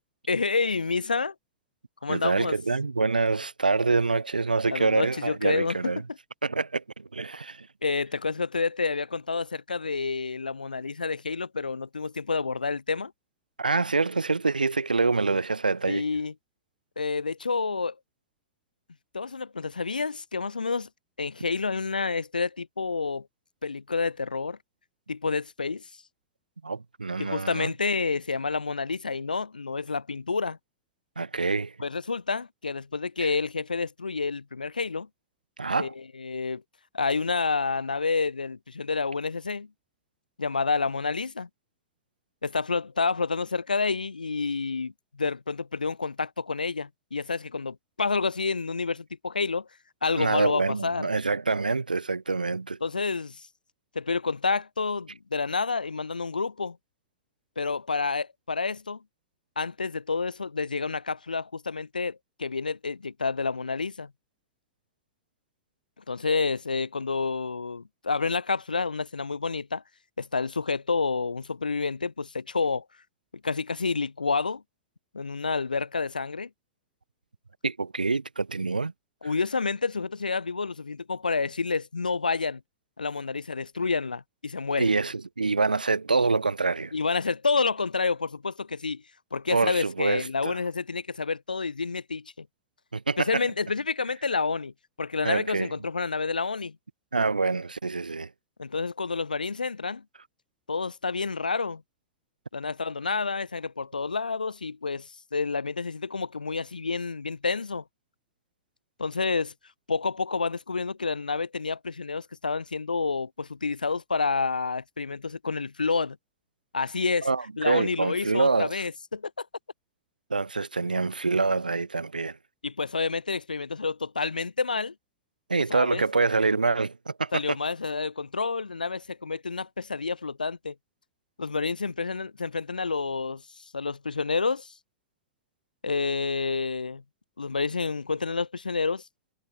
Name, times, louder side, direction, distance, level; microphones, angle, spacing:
voice 1, 0.3-1.3 2.0-2.6 4.7-5.9 7.8-13.1 15.9-16.3 17.0-18.0 19.1-20.9 21.2-23.3 23.6-24.6 25.1-25.9 27.2-30.6 31.8-35.1 35.8-36.6 36.9-39.7 40.4-41.5 42.4-49.7 50.0-51.1 52.8-53.4 53.9-56.8 57.6-59.0 59.6-64.1 66.1-69.8 70.2-72.8 73.4-74.6 75.1-76.5 79.2-82.6 83.0-84.9 86.9-89.0 89.3-92.5 93.2-94.7 95.0-96.8 98.6-100.0 100.7-101.8 102.5-107.8 109.0-109.5 109.9-116.2 116.7-117.3 117.6-119.5 122.6-124.9 125.7-126.0 127.3-130.7 131.4-134.7 135.8-137.0 137.4-139.0, left 4 dB, 80° left, 3.2 m, -29 dB
voice 2, 2.1-6.0 6.4-7.7 13.6-16.0 26.6-27.7 31.2-31.7 35.6-35.9 50.2-52.8 77.6-78.9 84.8-86.9 89.5-90.6 92.9-93.4 95.2-95.7 97.1-98.3 117.2-118.8 120.3-122.4 125.5-127.3, right 3 dB, 80° right, 1.5 m, -26 dB
figure-of-eight pair, 95°, 5 cm